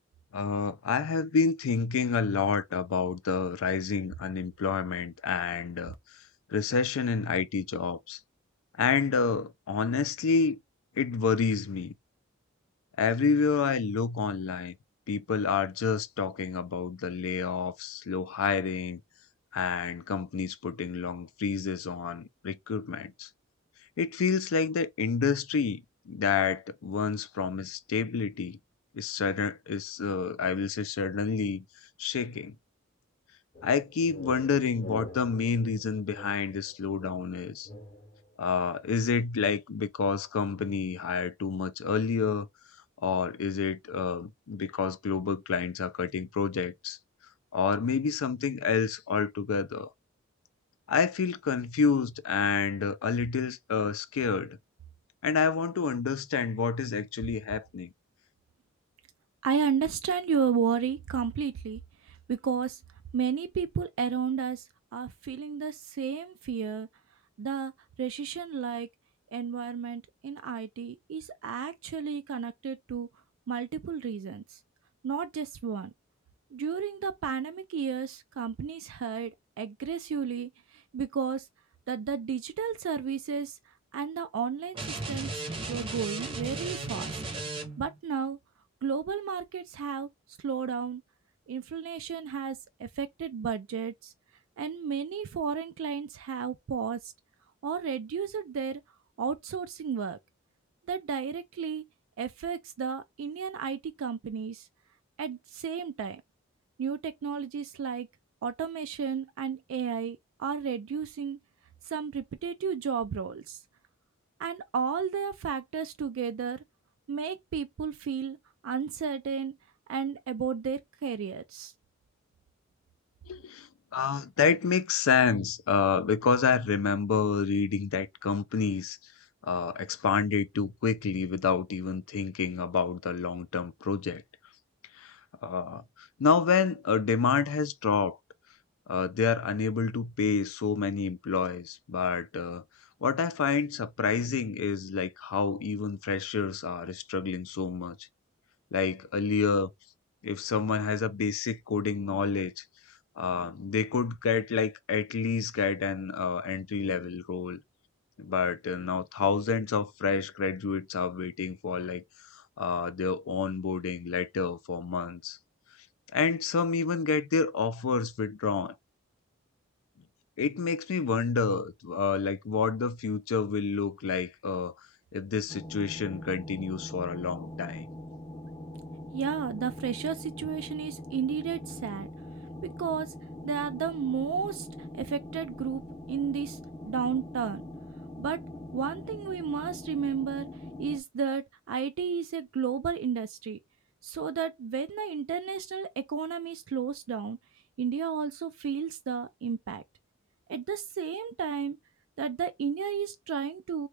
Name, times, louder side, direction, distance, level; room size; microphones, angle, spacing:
voice 1, 0.3-5.9 6.5-8.2 8.8-10.6 11.0-11.9 13.0-14.7 15.1-19.0 19.5-23.3 24.0-28.6 28.9-31.6 32.0-32.5 33.6-37.7 38.4-42.5 43.0-47.0 47.5-49.9 50.9-54.6 55.2-57.9 123.3-123.7 123.9-129.0 129.5-134.2 135.0-135.1 135.4-138.2 138.9-142.6 143.0-148.0 148.7-149.7 150.2-152.6 153.2-157.6 158.2-162.0 162.6-165.4 166.1-168.7 170.4-174.7 175.1-177.8, left 5 dB, 85° left, 0.4 m, -28 dB
sound 1, 33.6-38.2, left 1 dB, 40° left, 0.8 m, -45 dB
voice 2, 59.4-61.8 62.3-62.8 63.1-64.6 64.9-66.9 67.4-67.7 68.0-68.9 69.3-73.1 73.5-74.4 75.0-75.9 76.5-79.3 79.6-80.5 80.9-81.4 81.9-83.6 83.9-85.3 85.7-87.1 87.8-88.4 88.8-90.1 90.4-91.0 91.5-94.1 94.6-97.0 97.6-98.8 99.2-100.2 100.9-101.8 102.2-104.6 105.2-106.2 106.8-108.1 108.4-111.4 111.9-113.6 114.4-116.6 117.1-118.4 118.6-119.5 119.9-121.7 179.1-182.1 182.8-183.1 183.4-184.7 185.0-185.8 186.1-186.6 186.9-187.6 188.2-188.4 188.7-190.5 190.8-193.6 194.0-197.4 197.8-199.8 200.5-201.8 202.2-203.9, right 6 dB, 75° right, 0.3 m, -32 dB
sound 2, 84.7-88.0, right 2 dB, 25° right, 0.6 m, -36 dB
sound 3, 175.5-191.0, left 1 dB, 15° left, 0.4 m, -43 dB
3.4 x 2.3 x 3.1 m
head